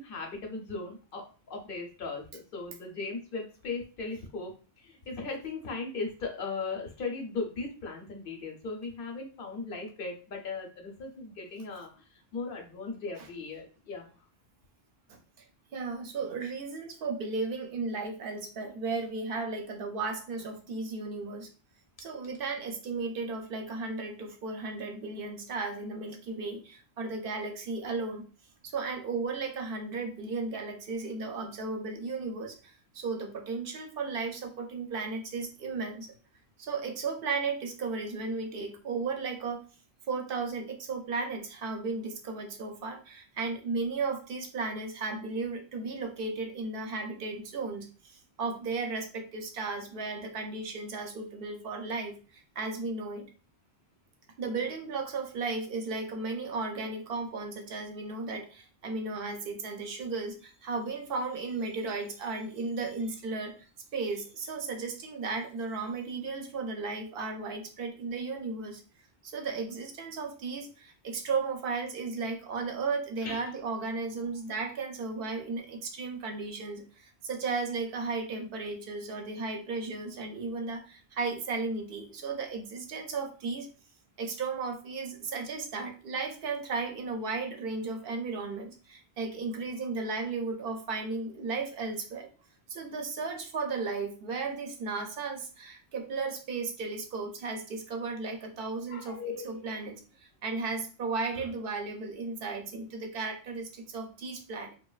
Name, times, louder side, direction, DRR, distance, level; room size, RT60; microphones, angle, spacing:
voice 1, 0.0-14.1 54.5-54.7 73.2-73.5 98.9-99.8 101.3-101.5, left 4 dB, 60° left, 2 dB, 0.8 m, -38 dB
voice 2, 15.7-21.5 22.0-28.2 28.6-36.1 36.6-39.7 40.1-53.3 54.4-63.7 63.9-68.8 69.2-83.7 84.2-92.3 92.7-104.8, right 4 dB, 65° right, 4 dB, 0.7 m, -35 dB
2.9 x 2.1 x 2.3 m, 0.36 s
omnidirectional pair, 1.1 m